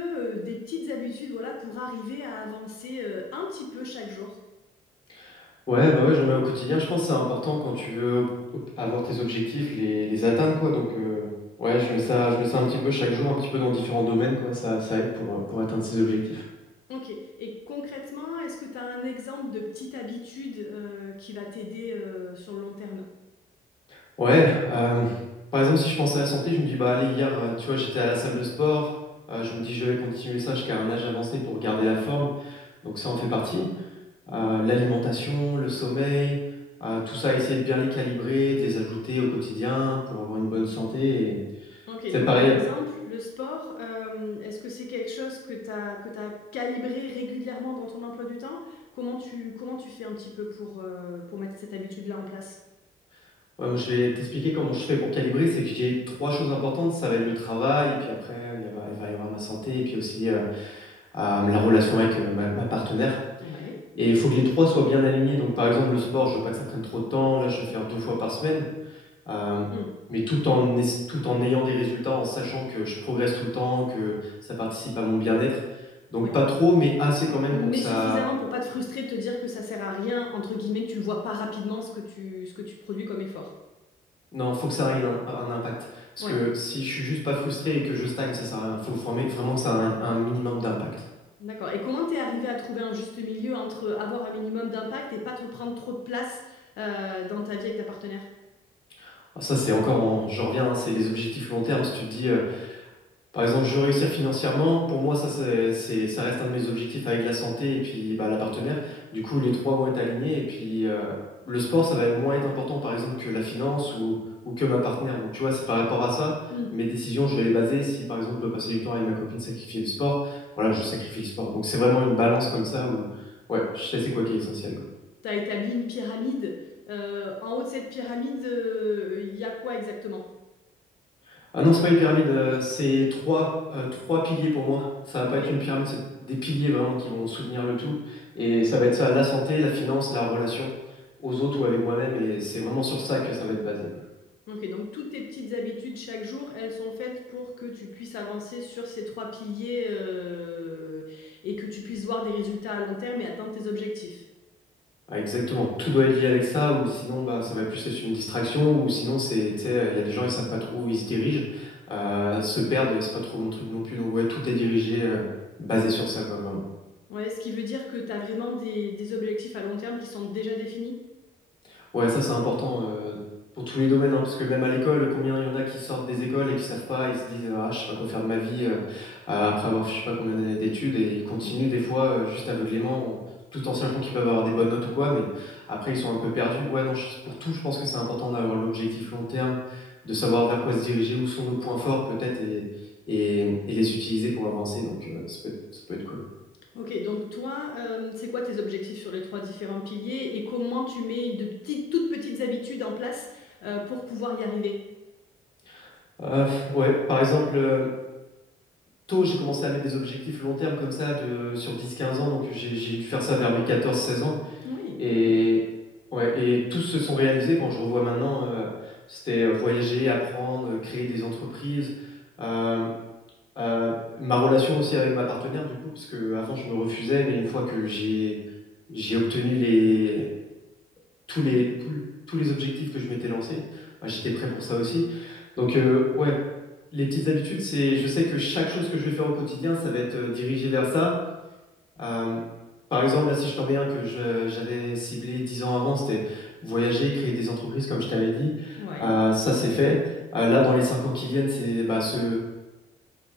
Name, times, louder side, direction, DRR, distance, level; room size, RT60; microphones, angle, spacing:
voice 1, 0.0-4.4 11.8-12.0 16.9-23.0 34.3-34.5 41.9-52.6 63.4-63.8 69.7-69.9 76.2-76.3 77.5-83.5 86.2-86.4 91.4-98.2 116.5-116.7 125.2-126.5 126.9-130.2 135.3-135.5 144.5-154.2 167.1-171.0 181.4-181.6 196.7-204.8 214.6-215.3 231.5-231.7 248.8-249.1, left 4 dB, 90° left, 1 dB, 0.4 m, -32 dB
voice 2, 5.1-8.3 8.8-11.3 11.6-16.4 23.9-25.2 25.5-28.9 29.3-33.7 34.3-36.4 36.8-41.4 42.1-42.6 53.6-63.7 63.9-69.0 69.3-69.7 70.1-75.8 76.1-78.2 84.3-90.9 99.0-102.9 103.3-111.2 111.4-114.1 114.4-116.3 116.7-123.0 123.5-124.8 131.3-136.0 136.3-140.7 141.2-143.9 155.1-165.3 165.6-166.6 171.7-173.2 173.6-183.2 183.5-192.6 193.1-195.5 195.9-196.2 205.7-205.9 206.2-207.9 209.1-214.7 215.0-215.6 216.1-222.1 222.4-222.9 223.6-228.3 228.9-230.3 231.3-232.0 232.3-236.4 236.9-241.1 242.0-242.4 242.9-252.4, left 2 dB, 30° left, -3 dB, 0.8 m, -25 dB
3.3 x 2.6 x 2.3 m, 1.1 s
cardioid pair, 125°, 15 cm